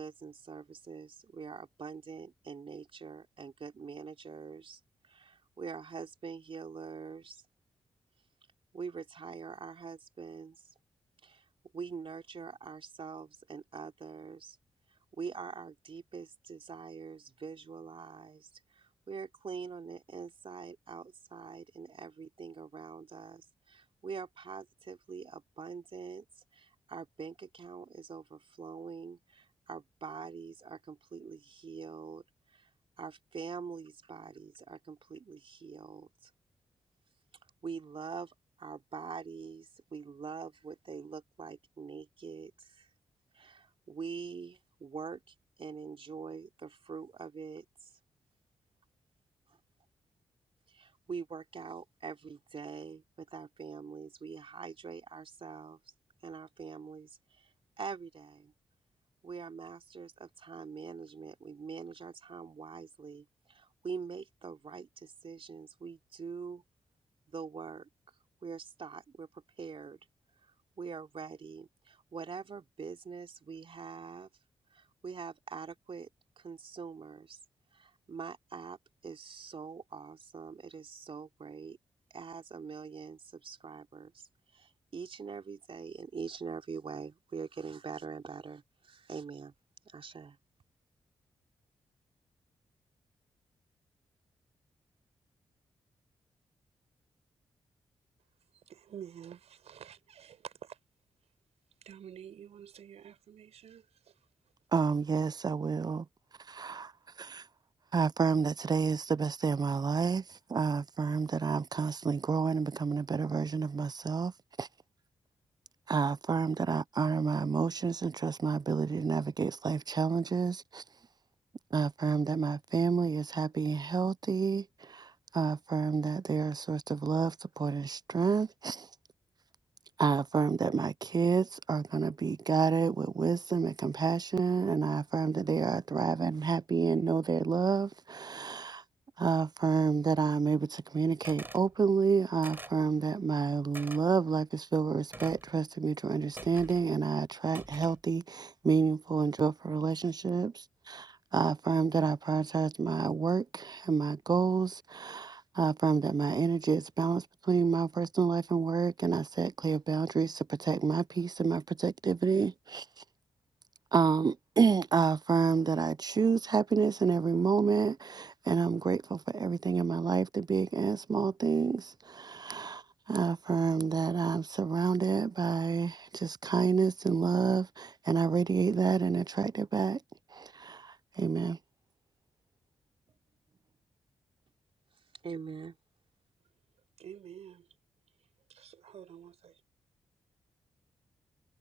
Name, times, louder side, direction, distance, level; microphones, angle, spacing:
voice 1, 0.0-7.4 8.7-10.6 11.2-11.4 11.7-14.6 15.1-26.2 26.5-32.2 32.5-32.7 33.0-36.3 37.6-42.9 43.3-47.6 50.7-55.8 56.2-57.1 57.4-57.5 57.8-58.5 59.2-66.6 67.3-67.9 68.4-70.0 70.8-74.3 74.7-76.1 76.4-77.4 77.7-81.8 82.1-84.2 84.5-89.5 89.8-90.4 185.2-185.8, right 5 dB, 55° right, 3.1 m, -44 dB
voice 2, 98.7-100.8 101.8-104.1 187.0-187.7 188.5-189.6, right 9 dB, 75° right, 6.9 m, -49 dB
voice 3, 104.7-106.1 106.5-106.9 107.2-107.4 107.9-114.3 114.6-114.7 115.9-120.8 121.7-128.9 130.0-138.8 139.2-162.8 163.9-172.8 173.1-180.0 180.3-181.6, right 5 dB, 40° right, 0.5 m, -29 dB
sound 1, 141.2-141.7 142.4-142.8 143.7-144.0 145.1-145.5 146.3-146.8 147.5-148.0, right 1 dB, 20° right, 4.7 m, -45 dB
supercardioid pair, 40°, 11 cm